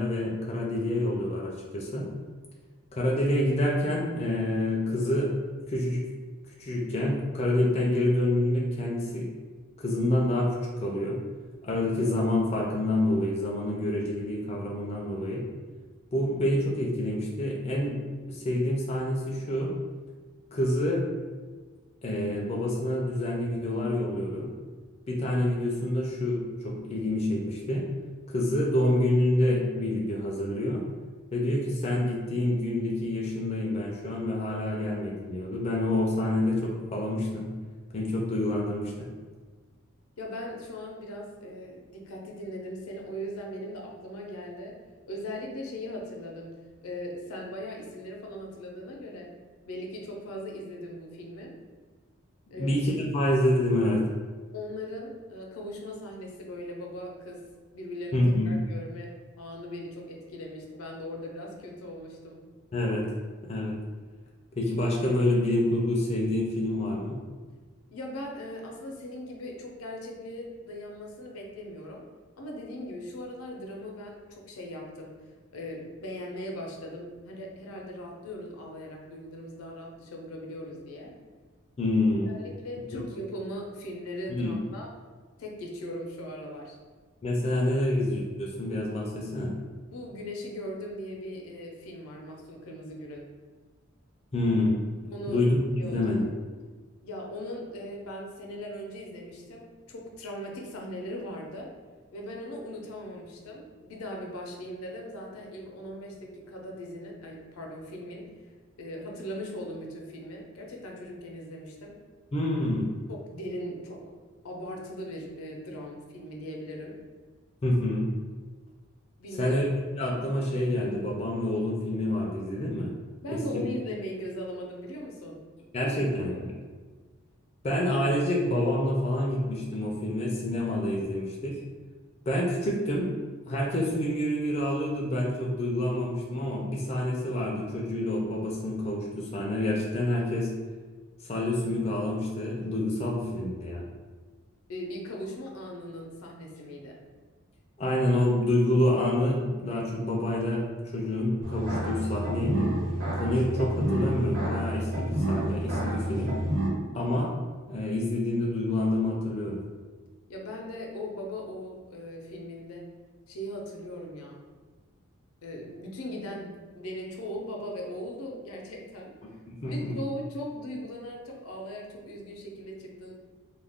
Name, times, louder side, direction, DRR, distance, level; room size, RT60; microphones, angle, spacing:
voice 1, 0.0-2.1 2.9-5.3 5.7-6.0 6.6-9.3 9.8-11.2 11.6-15.5 16.1-18.0 18.3-19.7 20.5-21.0 22.0-24.5 25.1-27.9 28.3-30.8 31.3-37.5 37.9-39.1 52.5-54.0 58.1-58.6 62.7-63.1 63.4-63.7 64.6-67.2 81.8-82.3 82.9-83.0 84.3-84.6 87.2-89.5 94.3-96.3 112.3-112.9 117.6-118.1 119.4-119.7 120.0-122.9 123.3-123.6 125.7-126.5 127.6-131.6 132.3-133.1 133.5-140.5 141.2-143.8 147.8-150.6 150.9-152.8 153.1-156.4 156.9-157.3 157.7-159.6 169.5-169.9, left 1 dB, 30° left, -2 dB, 0.3 m, -27 dB
voice 2, 40.2-44.7 45.1-49.3 49.7-51.5 52.5-52.7 54.5-57.4 57.7-59.1 59.4-62.4 67.9-72.0 72.4-75.1 75.5-81.1 82.3-84.9 85.4-86.8 89.9-93.3 95.1-96.0 97.0-101.7 102.1-108.3 108.8-111.9 113.1-114.1 114.4-117.0 119.2-119.6 123.2-125.4 125.8-125.9 126.3-126.4 144.7-147.0 160.3-162.9 163.3-164.4 165.4-169.1 169.6-173.1, equal, 85° left, 0 dB, 0.5 m, -39 dB
sound 1, 151.4-156.7, right 1 dB, 85° right, 1.2 m, -29 dB
2.4 x 2.1 x 3.4 m, 1.4 s
head